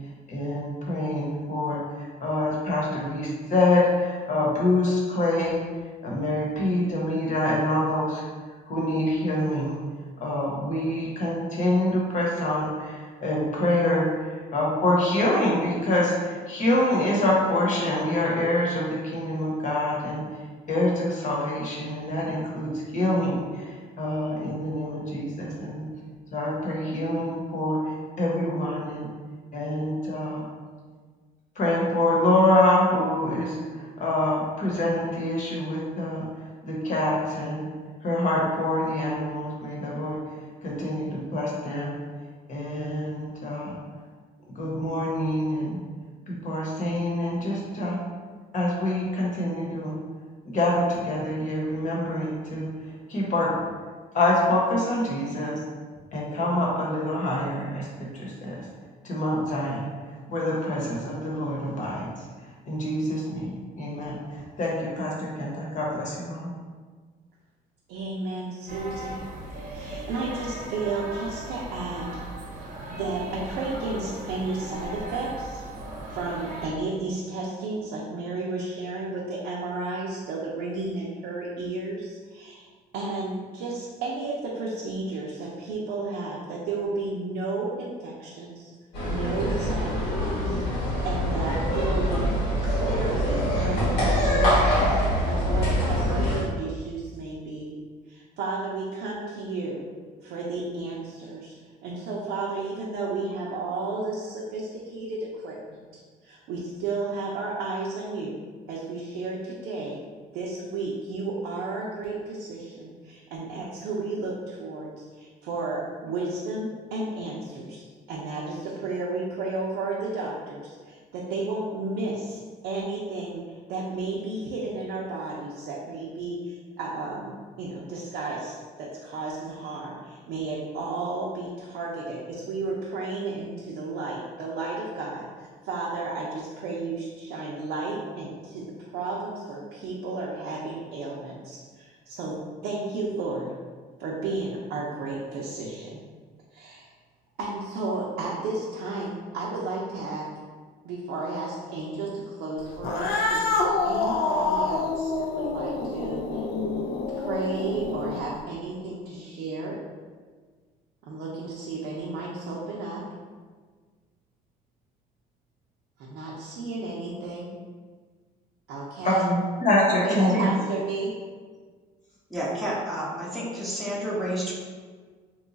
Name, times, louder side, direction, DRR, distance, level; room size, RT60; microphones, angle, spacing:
voice 1, 0.3-5.6 6.0-8.2 8.7-9.7 10.2-20.2 20.7-25.8 26.3-29.1 29.5-30.5 31.6-36.2 36.6-37.7 38.0-40.2 40.6-41.9 42.5-43.7 44.5-45.8 46.3-48.0 48.5-49.9 50.4-52.7 53.1-53.5 54.1-55.6 56.1-58.6 59.0-59.9 60.3-62.1 62.7-66.5 169.0-170.4, left 1 dB, 45° left, -4 dB, 1.0 m, -26 dB
voice 2, 67.9-69.2 69.7-72.2 72.9-75.7 76.1-82.7 82.9-88.7 89.0-92.3 92.6-95.0 95.3-97.8 98.1-99.9 100.2-101.5 101.8-108.4 108.7-110.0 110.3-127.3 127.6-143.5 144.0-146.0 146.5-146.9 147.4-150.3 150.8-156.4 157.1-159.8 161.0-163.1 166.0-167.5 168.7-169.2 169.9-171.2, right 3 dB, 85° right, -4 dB, 0.5 m, -33 dB
sound 1, 68.7-76.7, right 1 dB, 50° right, 0.7 m, -37 dB
sound 2, 88.9-96.4, equal, 85° left, 1.4 m, -24 dB
Cat, 152.8-158.4, left 3 dB, 60° left, 0.4 m, -27 dB
voice 3, 172.3-174.5, equal, ahead, -6 dB, 0.7 m, -30 dB
3.0 x 2.3 x 3.9 m, 1.5 s
cardioid pair, 110°, 17 cm